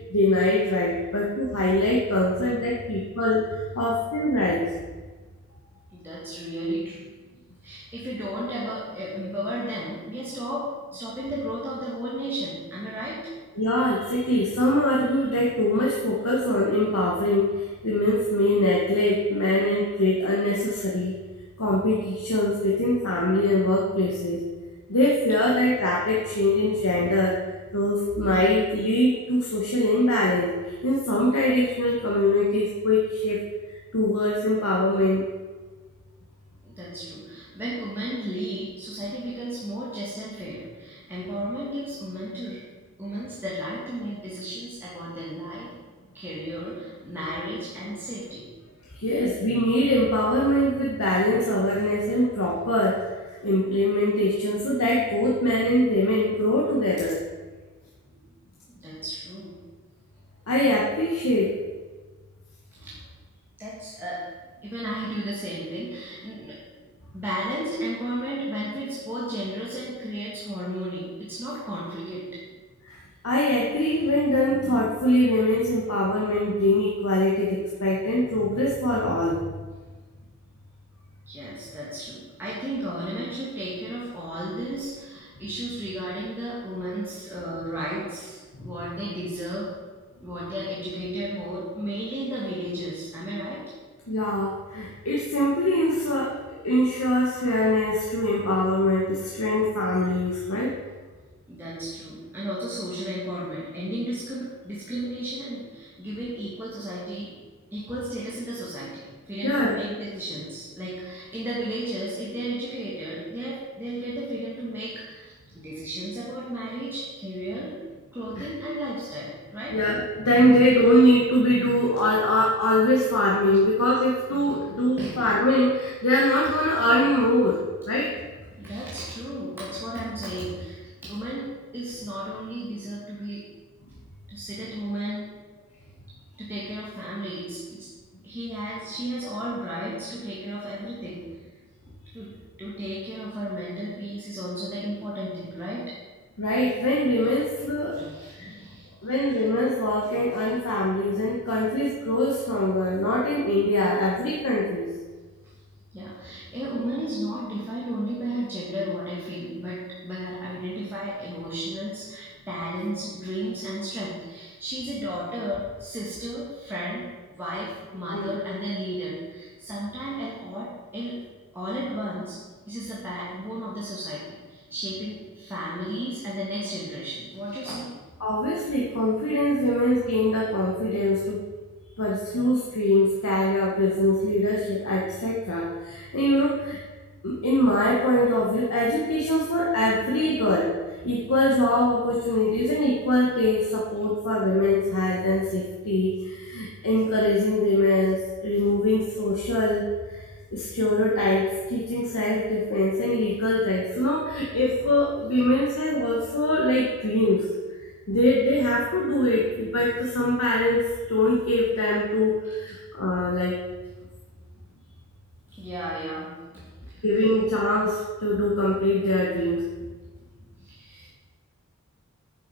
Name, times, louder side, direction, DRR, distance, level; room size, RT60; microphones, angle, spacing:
voice 1, 0.1-4.7 13.6-21.1 21.6-24.4 24.9-27.4 27.7-33.4 33.7-35.3 48.9-57.2 60.5-61.5 72.9-73.0 73.2-79.4 88.6-88.7 94.1-96.4 96.6-100.8 109.4-109.7 118.4-118.5 119.7-127.6 127.9-128.1 146.4-148.4 149.0-154.9 168.1-168.3 177.7-177.8 178.2-181.4 182.0-186.8 187.2-207.5 207.8-213.6 217.0-219.6, left 1 dB, 85° left, -3 dB, 1.9 m, -23 dB
voice 2, 5.9-7.1 7.6-13.2 36.6-42.6 43.0-45.7 46.1-48.5 58.3-58.4 58.7-59.5 62.8-63.0 63.6-64.2 64.6-66.6 67.1-72.4 81.3-89.7 90.2-93.6 101.5-107.4 107.7-117.7 118.1-119.8 124.5-124.6 125.0-125.2 128.5-133.4 134.3-135.3 136.4-137.9 138.2-141.3 142.1-145.9 147.2-147.3 147.9-148.9 155.9-171.2 171.5-172.4 172.7-177.9 212.6-212.7 215.6-216.9 219.8-219.9 220.6-221.1, right 1 dB, 10° right, -8 dB, 2.6 m, -33 dB
10.0 x 7.4 x 7.1 m, 1.4 s
head